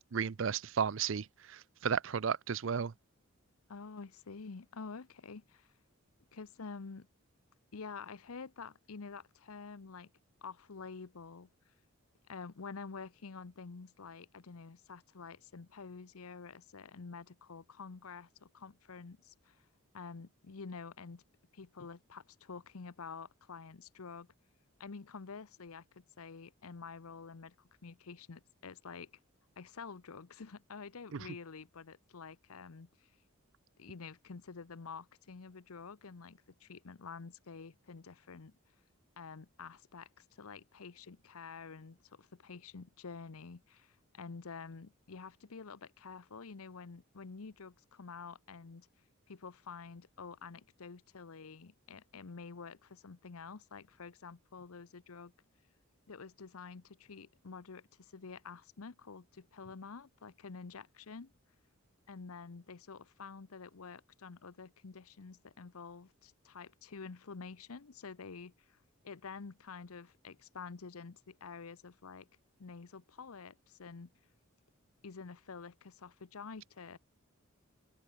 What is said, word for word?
reimburse the pharmacy for that product as well. Oh, I see. Oh, okay. Because um, yeah, I've heard that, you know, that term like off-label. Um, when I'm working on things like, I don't know, satellite symposia at a certain medical congress or conference, um, you know, and people are perhaps talking about a client's drug. I mean, conversely, I could say in my role in medical communication, it's it's like I sell drugs. I don't really, but it's like, um, you know, consider the marketing of a drug and like the treatment landscape and different um, aspects to like patient care and sort of the patient journey. And um, you have to be a little bit careful, you know, when, when new drugs come out and people find, oh, anecdotally, it, it may work for something else. Like, for example, there was a drug that was designed to treat moderate to severe asthma called dupilumab, like an injection. And then they sort of found that it worked on other conditions that involved type two inflammation. So they, it then kind of expanded into the areas of like nasal polyps and eosinophilic esophagitis.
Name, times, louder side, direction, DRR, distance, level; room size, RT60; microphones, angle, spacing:
voice 1, 0.1-2.9 31.1-31.2, right 6 dB, 60° right, 0.5 m, -34 dB
voice 2, 3.7-5.7 6.3-7.1 7.7-10.1 10.4-11.5 12.3-19.6 19.9-21.2 21.5-24.3 24.8-29.1 29.6-33.1 33.8-38.5 39.2-48.9 49.3-55.3 56.1-61.3 62.1-68.8 69.0-72.3 72.6-74.1 75.0-77.0, left 5 dB, 80° left, 0.8 m, -48 dB
open air
head